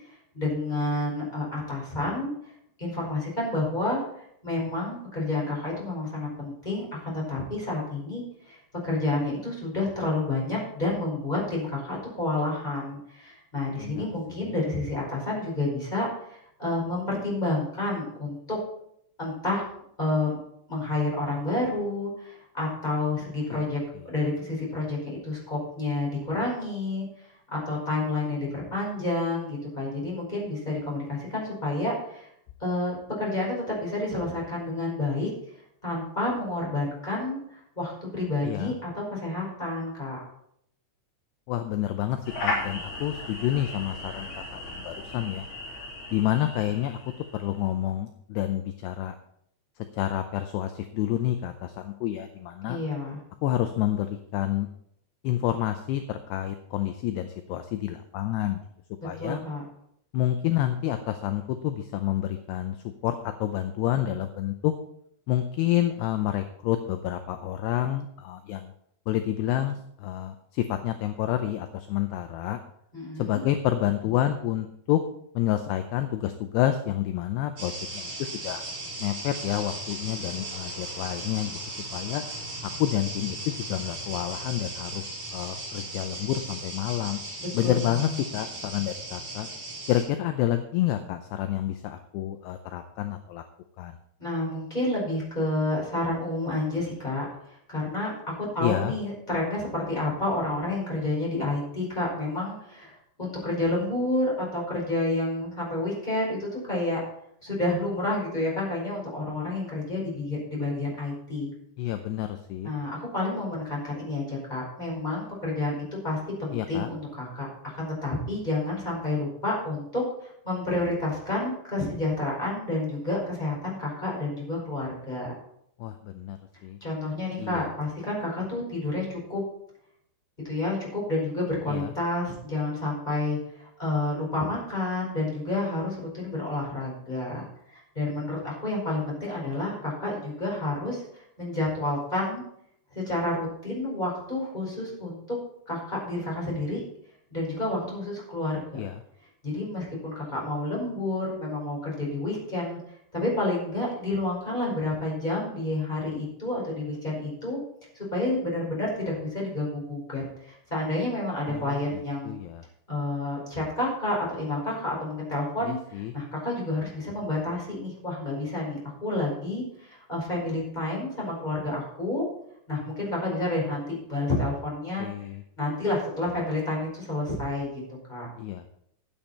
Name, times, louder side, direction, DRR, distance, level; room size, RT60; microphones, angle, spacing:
voice 1, 0.3-2.5 2.8-4.0 4.4-8.6 8.8-18.6 19.2-19.6 20.0-20.4 20.7-27.0 27.5-32.3 32.6-35.3 35.8-40.2 52.6-53.2 59.2-59.6 72.9-73.4 87.4-88.2 94.2-97.2 97.7-107.0 107.4-111.5 112.6-115.8 116.0-125.3 126.8-129.4 130.4-133.4 133.8-137.4 137.7-142.4 142.9-145.4 145.7-146.8 147.3-148.7 149.4-152.8 153.1-157.6 157.9-162.4 162.9-172.2 172.7-175.1 175.6-177.7 178.1-178.3, left 2 dB, 10° left, -3 dB, 4.9 m, -29 dB
voice 2, 13.8-14.5 23.5-23.7 38.4-38.8 41.5-45.5 46.1-47.0 47.3-49.2 49.9-52.8 53.4-54.7 55.2-58.6 59.0-59.4 60.1-64.7 65.3-68.7 69.1-72.6 73.2-75.0 75.4-78.6 79.0-82.2 82.8-87.2 87.5-89.5 89.9-93.4 93.8-94.0 98.6-99.0 111.8-112.7 116.5-116.9 125.8-126.8 127.4-127.7 131.7-131.9 148.7-149.0 161.5-162.6 165.6-166.1 175.0-175.4 178.4-178.7, left 12 dB, 80° left, 8 dB, 2.6 m, -29 dB
sound 1, 42.2-47.6, left 2 dB, 60° left, 4.9 m, -36 dB
sound 2, 77.6-90.0, right 2 dB, 30° right, 5.0 m, -37 dB
14.0 x 9.0 x 4.3 m, 0.72 s
omnidirectional pair, 5.3 m